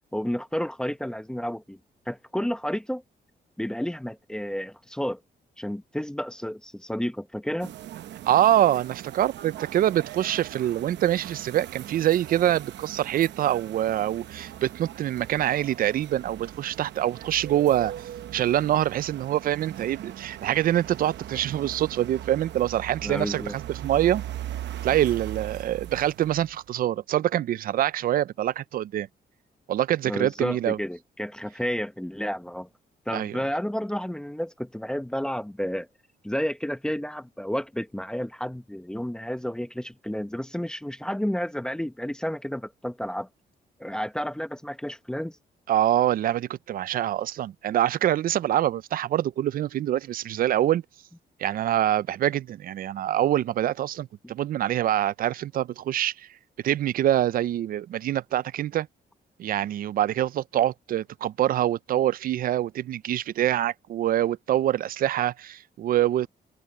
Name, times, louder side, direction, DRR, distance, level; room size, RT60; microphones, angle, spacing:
voice 1, 0.1-1.8 2.1-3.0 3.6-5.2 5.6-7.7 23.0-23.6 30.1-32.7 33.1-35.9 36.2-43.3 43.8-45.4 54.2-54.3, equal, 5° left, 0.8 m, -31 dB
sound 1, 7.6-26.7, right 12 dB, 85° right, 0.8 m, -40 dB
voice 2, 8.3-17.9 18.3-24.2 24.8-29.1 29.7-30.8 33.1-33.4 45.7-50.8 51.4-56.3 56.6-58.9 59.4-66.3, right 12 dB, 55° right, 0.4 m, -25 dB
open air
wide cardioid pair, 160°, 18 cm